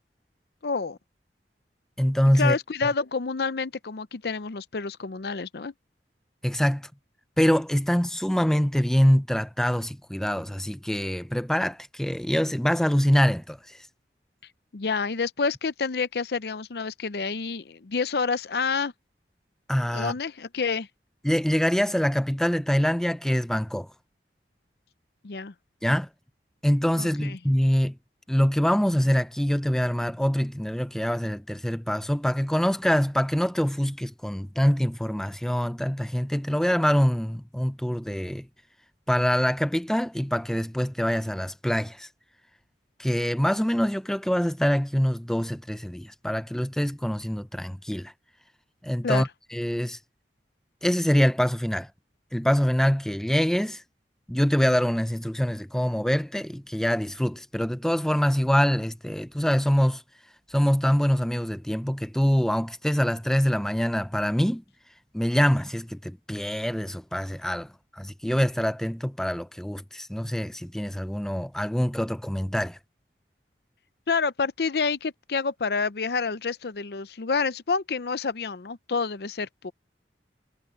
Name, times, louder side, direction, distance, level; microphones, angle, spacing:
voice 1, 0.6-1.0 2.3-5.7 14.7-18.9 19.9-20.9 25.2-25.5 27.0-27.4 49.0-49.2 74.1-79.7, left 4 dB, 65° left, 0.6 m, -28 dB
voice 2, 2.0-2.6 6.4-6.9 7.4-13.9 19.7-20.1 21.2-23.9 25.8-26.1 26.6-28.0 28.3-38.5 39.1-42.1 43.0-48.1 48.8-50.0 50.8-51.9 52.3-53.8 54.3-60.0 60.5-64.6 65.1-72.8, equal, 5° left, 0.4 m, -24 dB
head